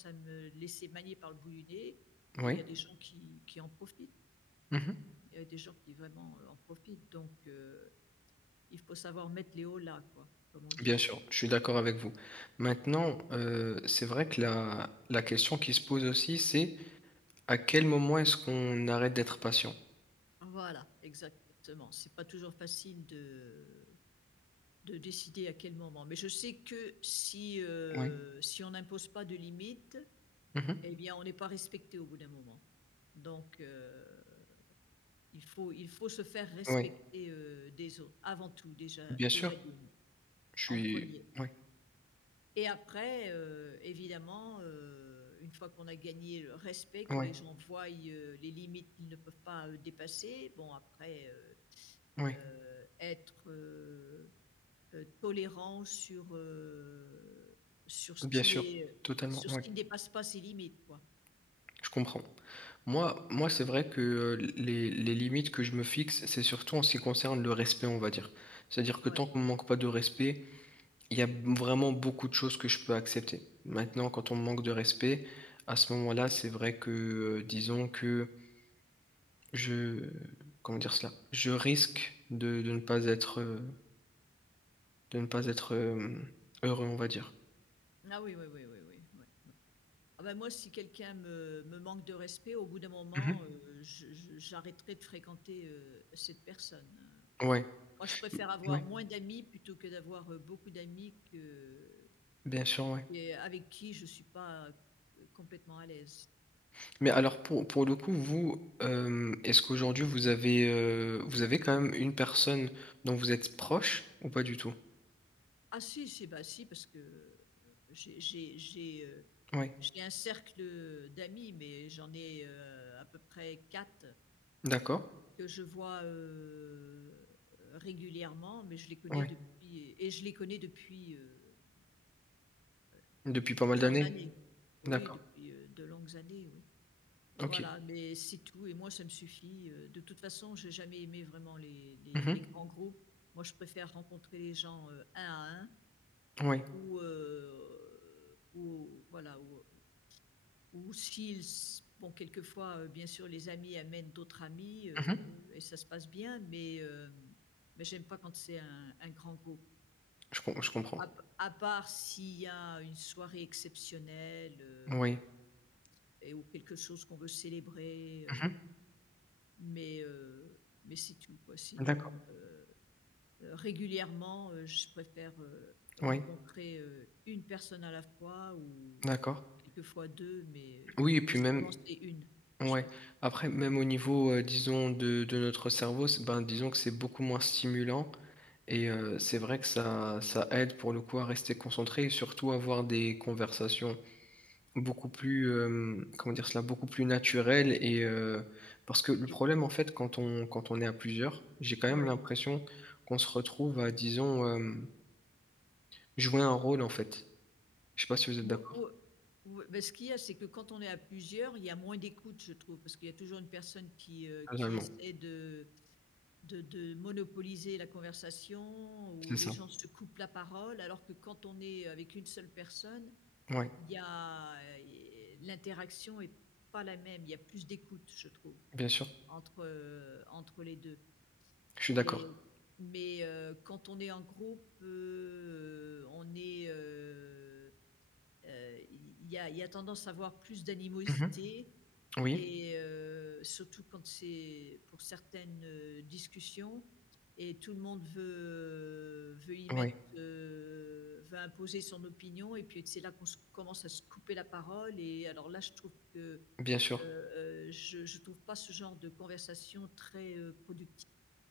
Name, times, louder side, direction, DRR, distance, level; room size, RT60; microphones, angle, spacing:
voice 1, 0.0-1.9 2.4-4.1 5.3-7.9 8.7-10.3 10.5-11.0 20.4-21.3 21.6-24.0 24.8-30.0 30.8-32.6 33.1-34.4 35.3-39.9 40.7-41.2 42.6-49.2 49.5-52.0 52.3-53.2 53.4-54.3 54.9-57.6 57.9-58.9 59.3-61.0 69.0-69.2 88.0-89.3 90.2-97.2 98.0-102.1 103.1-104.7 105.2-106.3 115.7-117.4 117.6-119.2 119.8-124.1 125.4-131.5 132.9-133.0 133.8-134.3 134.8-136.6 137.5-142.9 143.3-145.7 146.7-149.8 150.1-150.2 150.7-157.4 157.8-159.6 160.8-161.1 161.4-165.3 166.2-168.5 169.6-170.6 170.8-172.7 173.4-175.7 176.0-179.1 179.8-181.0 181.3-182.3 182.6-182.9 199.3-199.4 201.9-202.2 208.4-208.9 209.4-215.7 216.4-223.1 223.8-226.3 226.7-228.6 229.3-231.0 232.0-232.3 232.8-237.7 238.4-241.6 242.3-246.8 247.4-256.4 256.9-261.0, left 7 dB, 85° left, 17 dB, 0.3 m, -45 dB
voice 2, 10.8-17.0 17.5-19.7 27.9-28.1 30.5-30.8 36.7-36.9 39.1-39.5 40.6-41.0 41.4-41.5 47.1-47.3 52.2-52.4 58.2-58.6 59.2-59.6 61.9-70.8 71.1-73.4 73.6-78.3 79.5-83.8 85.1-86.3 86.6-87.3 93.1-93.4 97.4-97.6 98.0-98.2 98.7-98.8 102.4-103.0 106.7-114.7 119.5-119.7 124.6-125.0 129.1-129.3 133.2-134.1 134.8-135.0 137.4-137.6 142.1-142.4 146.4-146.6 155.0-155.2 160.3-161.0 164.9-165.2 168.3-168.5 171.8-172.1 176.0-176.2 179.0-179.4 181.0-181.7 182.6-188.1 188.4-194.4 194.8-204.9 206.2-207.2 208.0-208.6 214.5-214.9 219.3-219.5 223.5-223.7 228.7-229.1 231.8-232.2 241.1-241.3 242.2-242.4 249.7-249.9 256.6-257.0, left 1 dB, 5° left, 10 dB, 0.3 m, -33 dB
12.0 x 5.5 x 7.1 m, 0.97 s
head